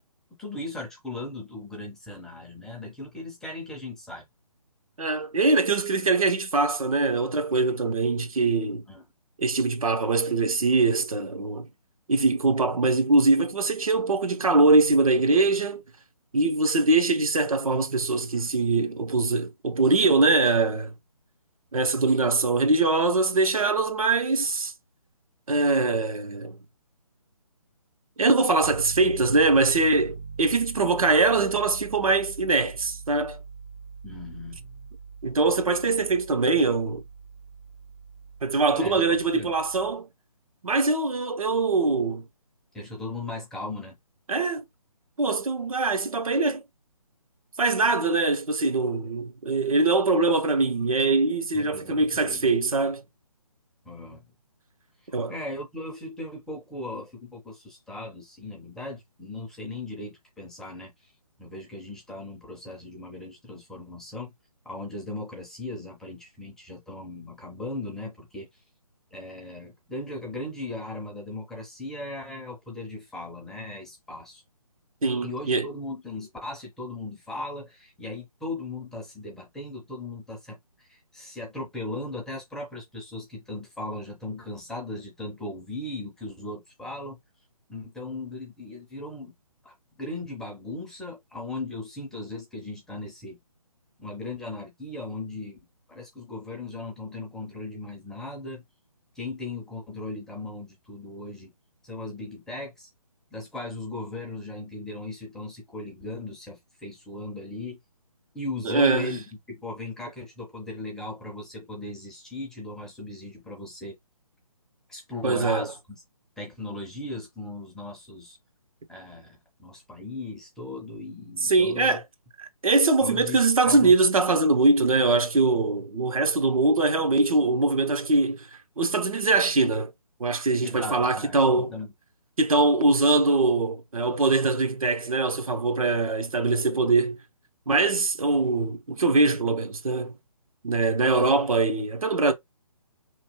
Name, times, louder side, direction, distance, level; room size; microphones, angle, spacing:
voice 1, 0.4-4.3 8.9-9.0 34.0-34.7 38.7-39.5 42.7-44.0 51.5-52.5 53.8-54.3 55.3-61.1 61.4-64.3 64.6-68.6 69.1-74.4 75.2-87.2 87.7-89.3 89.6-93.4 94.0-95.6 95.9-98.6 99.1-101.5 101.8-102.9 103.3-107.8 108.3-113.9 114.9-116.0 116.4-118.4 118.9-122.0 123.0-124.0 130.6-131.9, left 2 dB, 5° left, 0.6 m, -37 dB
voice 2, 5.0-8.8 9.4-11.7 12.1-15.8 16.3-20.9 21.7-24.7 25.5-26.6 28.2-33.4 35.2-37.0 38.4-40.1 40.6-42.2 44.3-44.6 45.2-46.6 47.6-53.0 55.1-55.3 75.0-75.7 108.6-109.2 115.2-115.7 121.4-122.0 122.4-128.5 128.8-129.9 130.2-131.7 132.4-137.2 137.7-140.1 140.6-142.3, right 3 dB, 70° right, 0.9 m, -22 dB
Piano, 28.6-39.9, right 5 dB, 40° right, 0.7 m, -42 dB
4.4 x 3.1 x 3.0 m
figure-of-eight pair, 145°, 19 cm